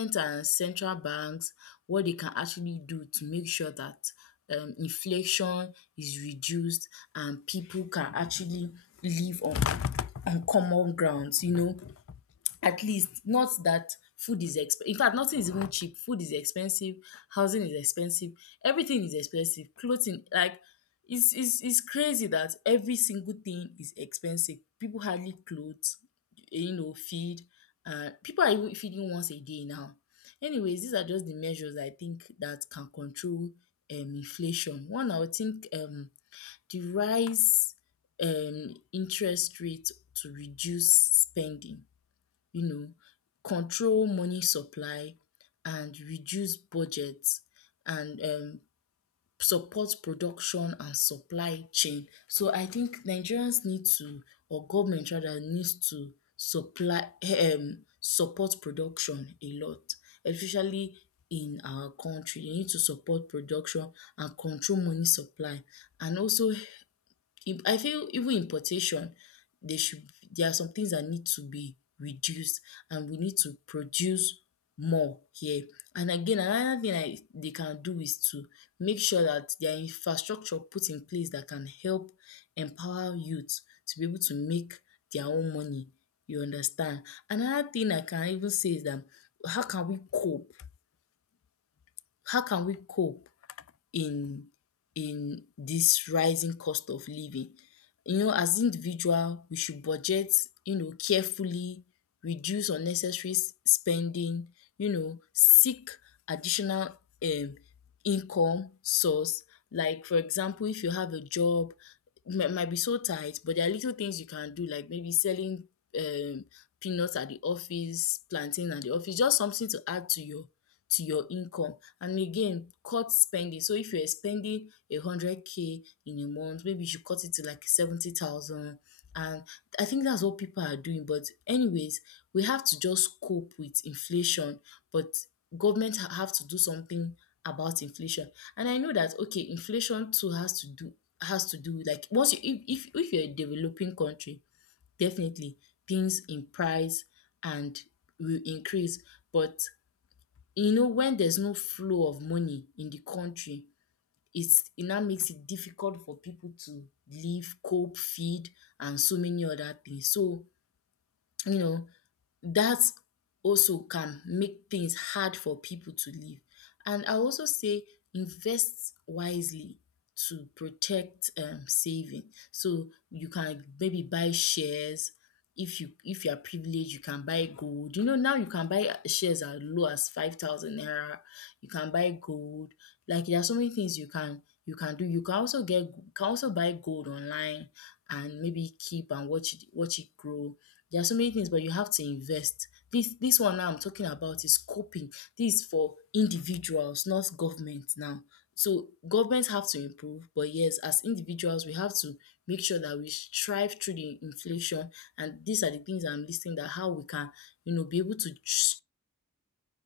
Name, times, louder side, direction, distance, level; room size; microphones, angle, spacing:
voice 1, 0.0-4.0 4.5-12.0 12.6-20.6 21.1-25.9 26.5-27.4 27.9-29.9 30.4-33.5 33.9-37.7 38.2-41.8 42.5-42.9 43.4-45.1 45.6-47.4 47.9-48.6 49.4-54.2 54.5-56.1 56.4-59.8 60.2-61.0 61.3-66.8 67.5-69.1 69.6-71.7 72.0-74.4 74.8-78.5 78.8-83.6 83.9-84.8 85.1-85.9 86.3-89.0 89.4-90.5 92.3-93.2 93.9-94.5 95.0-97.6 98.1-101.8 102.2-104.5 104.8-106.0 106.3-107.0 107.2-107.6 108.0-109.4 109.7-111.9 112.3-115.7 115.9-120.5 120.9-128.8 129.1-135.2 135.5-137.2 137.4-140.9 141.2-144.4 145.0-145.5 145.9-147.0 147.4-147.8 148.2-149.7 150.6-153.7 154.3-158.5 158.8-160.5 161.4-161.9 162.4-162.9 163.4-167.8 168.1-168.7 169.1-169.8 170.2-175.1 175.6-184.4 184.7-190.6 190.9-192.5 192.9-198.3 198.6-202.2 202.5-208.8, left 8 dB, 65° left, 0.4 m, -31 dB
9.5 x 5.1 x 4.0 m
head